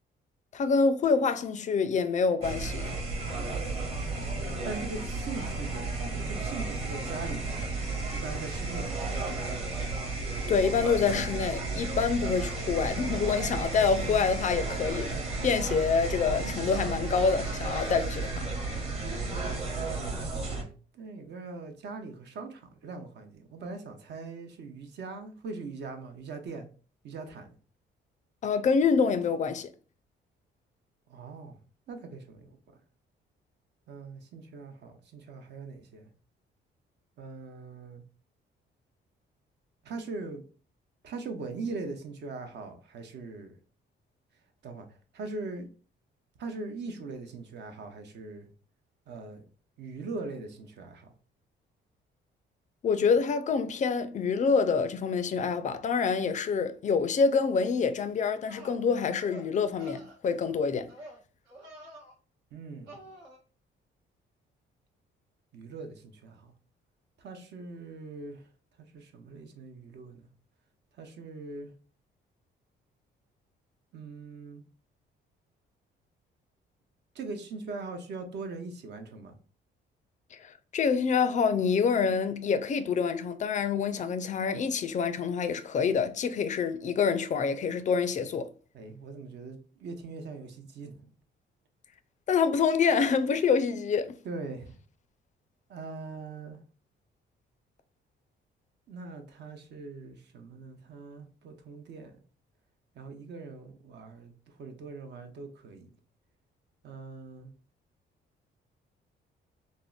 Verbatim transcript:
它跟绘画兴趣也没有关系。但这个兴趣本身，这个兴趣是在家里吗？一般在室内吗？对，一般都是在室内，一般不会去户外。但是如果你想要带到户外的话，也可以，便携这个程度还蛮高的，想要带出去的话。但是有个家里和商场这两个环境，我本来想猜是瑜伽，会是瑜伽吗？瑜伽垫、瑜伽毯。呃，跟运动也没有关系。哦，那它跟什么有关？嗯，兴趣爱好，兴趣爱好还有哪些？嗯，它是它是文艺类的兴趣爱好，还是等会儿它是它是艺术类的兴趣爱好，还是呃娱乐类的兴趣爱好？我觉得它更偏娱乐的这方面的兴趣爱好吧，当然也是有些跟文艺也沾边儿，但是更多还是娱乐方面会更多一点。嗯，娱乐的兴趣爱好，它是它是什么类型的娱乐呢？它是嗯，这个兴趣爱好需要多人一起完成吗？这个兴趣爱好你一个人也可以独立完成，当然如果你想跟其他人一起去完成的话也是可以的，既可以是一个人去玩儿也可以是多人协作。哎，我怎么觉得越听越像游戏机呢？但它不通电，不是游戏机。对，呃，那它是什么呢？它不通电，然后一个人玩儿或者多人玩儿都可以。嗯，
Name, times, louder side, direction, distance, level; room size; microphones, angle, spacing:
voice 1, 0.5-3.0 10.5-15.1 15.4-18.5 28.4-29.7 52.8-60.9 80.3-88.5 92.3-94.2, left 5 dB, 40° left, 0.4 m, -26 dB
sound 1, 2.4-20.6, right 3 dB, 30° right, 1.0 m, -33 dB
voice 2, 4.6-9.5 20.9-26.7 27.0-27.5 31.1-31.6 31.9-32.6 33.9-36.1 37.2-38.0 39.8-40.4 41.0-43.6 44.6-44.9 45.1-45.7 46.4-48.5 49.1-49.4 49.8-51.1 62.5-63.0 65.5-66.5 67.2-68.4 68.9-70.3 71.0-71.7 73.9-74.6 77.1-79.3 88.7-91.1 94.2-94.8 95.7-96.6 98.9-102.2 103.0-104.3 104.6-105.9 106.8-107.5, right 3 dB, 60° right, 0.6 m, -41 dB
sound 2, 58.0-58.1 58.5-58.8 59.2-59.5 59.8-60.2 60.9-61.2 61.5-62.1 62.9-63.4, right 1 dB, 85° right, 1.1 m, -48 dB
3.5 x 2.1 x 2.3 m
cardioid pair, 90°, 20 cm